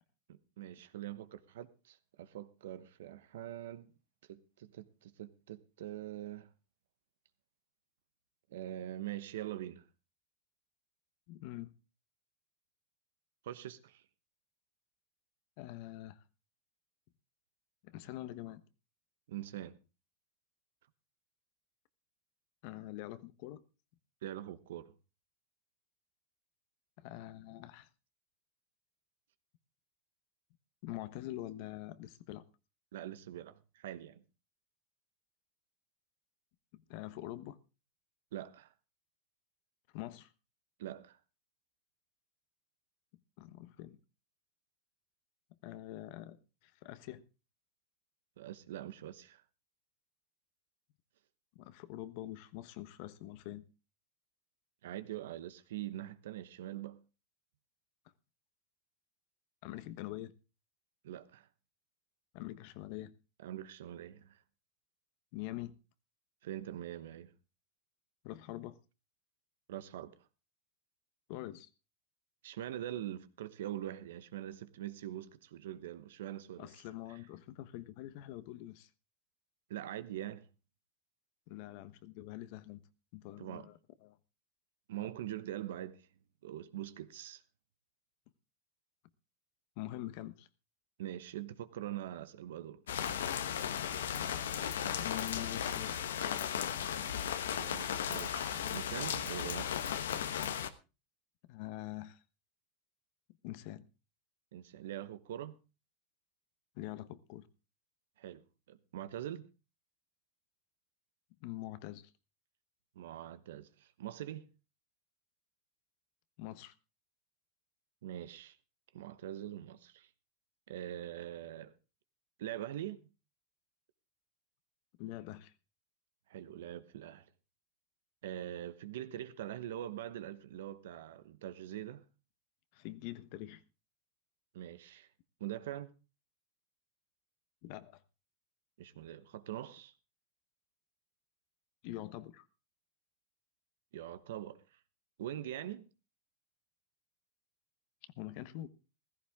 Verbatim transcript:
ماشي، خلينا نفكر في حد. افكر في حد. تت- تت- تت- تت- آه ماشي، يلا بينا. مم. خش اسأل. آه. إنسان ولا جماد؟ انسان. آه. ليه علاقة بالكورة؟ ليه علاقة بالكورة. آه. معتزل ولا لسه بيلعب؟ لا، لسه بيلعب حالي يعني. آه. في أوروبا؟ لا. في مصر؟ لا. آه. فين؟ آه. في آسيا؟ في آسيا؟ لا، مش في آسيا. في أوروبا ومش في مصر ومش في آسيا، أمال فين؟ عادي بقى، لسه في الناحية التانية الشمال بقى. أمريكا الجنوبية؟ لا. أمريكا الشمالية؟ أمريكا الشمالية. ميامي؟ في انتر ميامي، أيوة. رأس حربة؟ رأس حربة. سواريز. اشمعنى ده اللي فكرت فيه أول واحد؟ يعني اشمعنى ده سبت ميسي وبوسكيتس وجوردي ألبا، اشمعنى أصل سواريز؟ ما هو أنت أصل أنت مش هتجيبها لي سهلة وتقول لي ميسي. لا، عادي يعني. لا لا، مش هتجيبها لي سهلة. أنت أنت طبعا. ما ممكن جوردي ألبا عادي. بوسكيتس. المهم كمل. ماشي، انت فكر وانا اسال بقى دول. انسان ولا جماد؟ آه. إنسان. انسان ليه علاقه بالكوره. ليه علاقة بالكورة. حلو. معتزل. معتزل. معتزل. مصري. مصر. ماشي، معتزل مصري. آه... لعب اهلي. لعب أهلي. حلو، لعب في الاهلي. آه... في الجيل التاريخي بتاع الاهلي اللي هو بعد الالف، اللي هو بتاع بتاع جوزيه ده. في الجيل التاريخي. ماشي. مدافع. لا. مش مدافع، خط نص. يعتبر. يعتبر. وينج يعني. هو ما كانش هو.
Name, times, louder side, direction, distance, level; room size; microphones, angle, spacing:
voice 1, 0.3-3.9 4.3-6.5 8.5-9.8 13.4-14.0 19.3-19.8 24.2-24.9 32.9-34.2 38.3-38.7 40.8-41.2 48.4-49.4 54.8-57.0 61.0-61.5 63.4-64.4 66.4-67.3 69.7-70.1 72.4-76.7 77.1-77.2 79.7-80.5 83.4-83.7 84.9-86.1 86.4-87.4 91.0-92.8 97.5-99.7 104.5-105.5 108.2-108.4 108.7-109.5 112.9-114.5 118.0-118.6 118.9-120.1 120.7-121.7 122.4-123.0 126.3-127.3 128.2-132.0 134.5-135.1 135.4-135.9 138.8-139.9 143.9-144.8 145.2-145.9, right 12 dB, 80° right, 1.0 m, -43 dB
voice 2, 11.3-11.7 15.6-16.2 17.8-18.6 22.6-23.6 27.0-27.9 30.8-32.4 36.7-37.6 39.9-40.3 43.4-44.0 45.6-47.2 51.5-53.6 59.6-60.3 62.3-63.1 65.3-65.7 68.2-68.8 71.3-71.7 76.6-78.9 81.5-82.8 83.1-84.2 85.0-85.1 89.8-90.5 95.0-96.0 101.5-102.2 103.4-103.9 106.7-107.5 111.4-112.1 116.4-116.7 125.0-125.5 132.7-133.6 137.6-137.9 141.8-142.5 148.2-148.7, left 15 dB, 60° left, 1.2 m, -45 dB
sound 1, 92.9-100.7, left 9 dB, 85° left, 1.1 m, -36 dB
15.5 x 14.0 x 3.6 m
hypercardioid pair, 105°, 0 cm